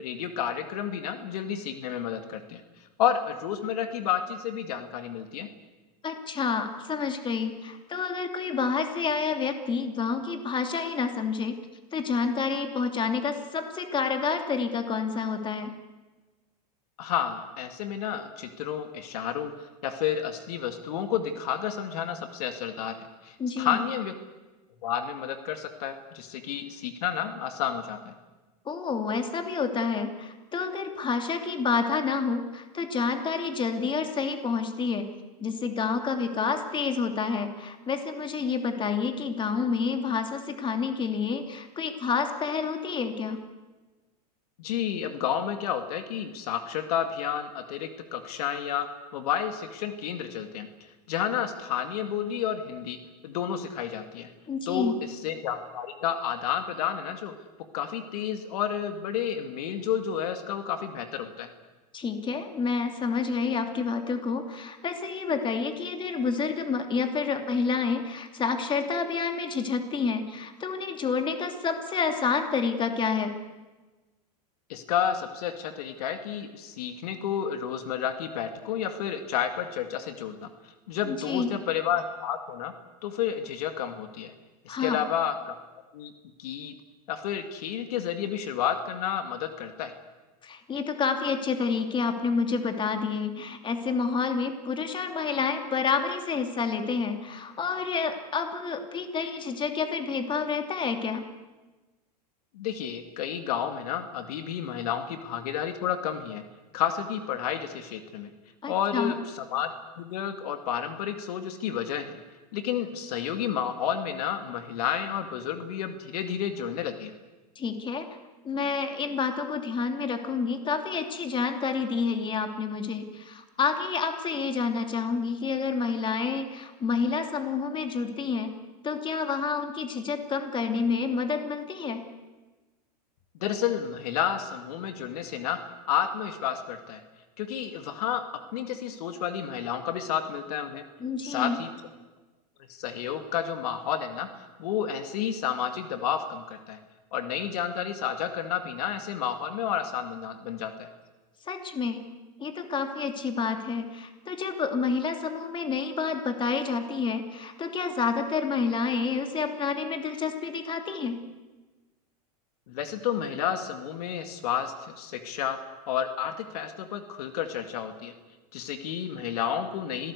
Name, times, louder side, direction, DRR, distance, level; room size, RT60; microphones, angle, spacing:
voice 1, 0.0-2.6 3.0-5.5 17.0-24.1 24.8-28.1 44.6-48.9 49.1-53.0 53.2-54.3 54.7-57.3 57.7-61.5 74.7-80.5 80.9-82.7 83.0-84.3 84.6-85.6 85.9-86.1 86.4-86.7 87.1-89.9 102.5-106.4 106.7-108.3 108.7-112.2 112.5-117.1 133.4-135.6 135.9-137.0 137.4-138.2 138.5-140.8 141.2-141.7 142.7-144.3 144.6-146.8 147.1-150.9 162.7-165.6 165.9-168.1 168.5-170.1, left 9 dB, 65° left, 8 dB, 2.2 m, -31 dB
voice 2, 6.0-11.6 11.9-15.7 23.4-23.8 28.7-35.1 35.4-43.4 54.5-55.0 61.9-73.4 81.1-81.5 84.7-85.0 90.4-101.3 108.6-109.2 117.6-118.1 118.4-128.5 128.8-132.1 141.0-141.6 151.5-152.0 152.4-161.2, left 5 dB, 25° left, 7 dB, 2.8 m, -29 dB
26.5 x 17.5 x 8.3 m, 1.2 s
hypercardioid pair, 110°, 21 cm